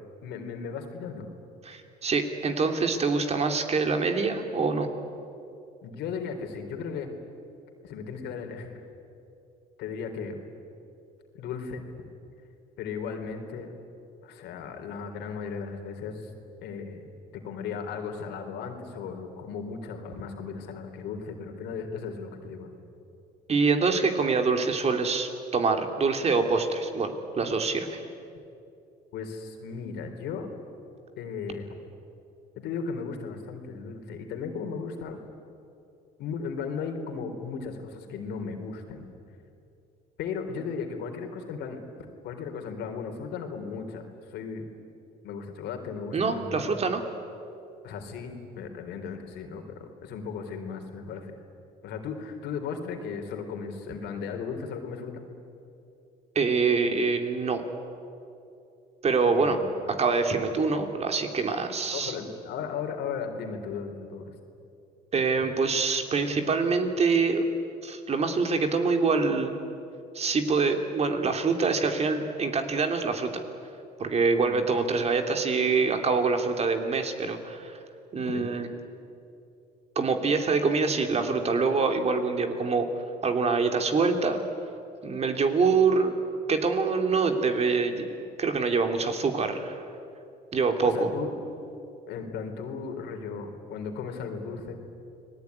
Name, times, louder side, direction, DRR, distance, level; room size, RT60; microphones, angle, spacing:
voice 1, 0.2-1.3 5.8-7.1 7.8-8.8 9.8-10.4 11.3-11.8 12.8-13.7 14.2-16.3 16.6-22.7 29.1-30.5 31.2-31.7 32.6-35.2 36.2-39.1 40.2-41.8 42.2-44.1 44.3-44.6 45.2-46.7 47.8-51.3 51.8-55.2 59.4-59.9 61.9-64.3 74.4-74.6 78.3-78.5 90.8-91.3 92.1-94.8, left 5 dB, 80° left, 5 dB, 3.9 m, -36 dB
voice 2, 1.6-4.9 23.5-28.0 46.1-47.0 56.3-57.6 59.0-59.6 60.0-62.1 65.1-67.4 67.8-69.5 70.1-73.3 74.0-77.8 78.1-78.7 79.9-82.9 83.2-84.4 85.0-86.1 86.5-89.7 90.5-91.1, right 4 dB, 40° right, 5 dB, 3.1 m, -25 dB
29.5 x 20.0 x 9.7 m, 2.6 s
cardioid pair, 110°, 17 cm